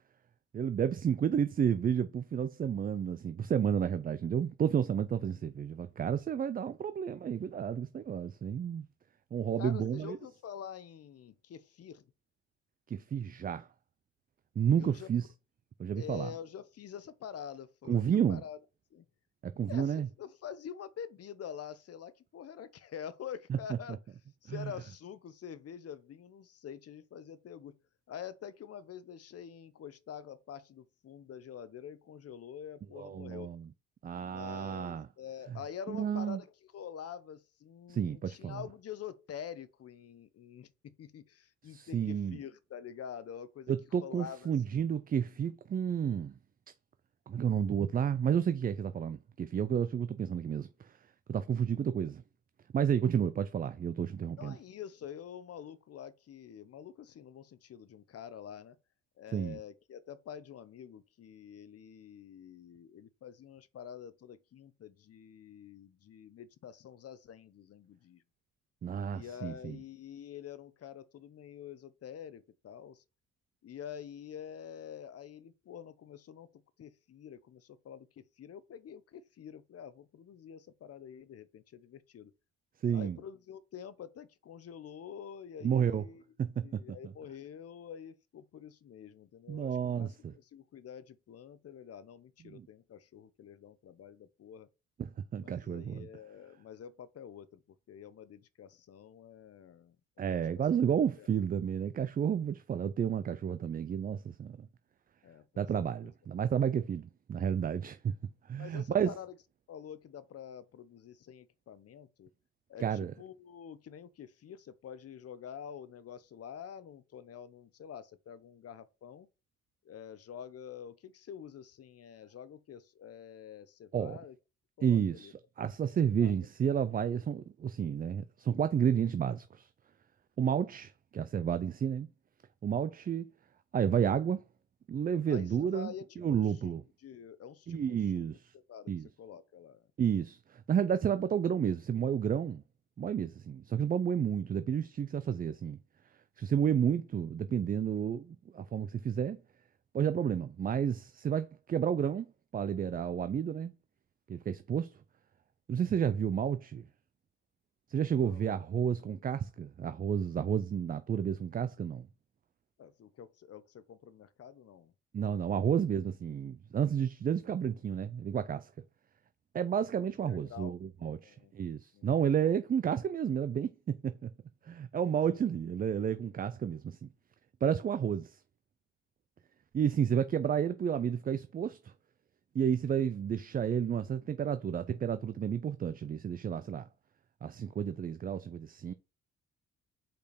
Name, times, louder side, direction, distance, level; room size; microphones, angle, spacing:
voice 1, 0.5-8.9 9.3-10.2 12.9-13.7 14.6-15.3 15.8-16.3 17.9-18.4 19.4-20.1 23.5-23.6 24.5-24.7 33.0-33.7 34.0-35.1 35.5-35.6 35.9-36.4 37.9-38.6 41.7-42.4 43.7-46.3 47.3-50.9 51.3-52.2 52.7-54.6 59.3-59.6 68.8-69.8 82.8-83.2 85.6-86.0 86.4-86.8 89.5-90.3 92.5-92.7 95.0-96.1 100.2-104.7 105.6-108.1 108.5-109.1 112.8-113.1 123.9-124.2 124.8-129.7 130.4-132.1 132.6-133.3 133.7-134.4 134.9-136.8 137.7-138.5 138.9-139.1 140.0-142.6 143.0-145.8 146.4-149.4 149.9-152.3 152.5-153.7 154.3-154.9 155.7-156.8 157.9-162.1 165.1-168.7 169.5-174.3 174.6-177.1 177.6-178.4 179.7-181.9 182.5-186.9 187.4-188.9, right 8 dB, 30° right, 0.4 m, -31 dB
voice 2, 9.6-12.1 14.8-15.1 15.9-18.6 18.9-19.0 19.7-24.0 24.4-27.7 28.1-33.5 34.2-44.5 54.4-58.8 59.2-68.2 69.1-73.0 73.6-82.3 82.9-86.2 86.6-94.7 95.4-97.6 97.9-100.6 101.2-101.3 105.2-106.1 108.6-109.3 109.7-112.3 112.7-119.3 119.8-124.4 124.8-125.3 126.2-126.3 135.3-136.8 137.0-138.2 138.7-139.9 158.0-158.5 162.8-164.9 165.3-165.6 169.9-171.5 171.9-172.4 175.0-175.4, left 8 dB, 50° left, 0.8 m, -47 dB
5.2 x 4.5 x 5.2 m
cardioid pair, 90°, 30 cm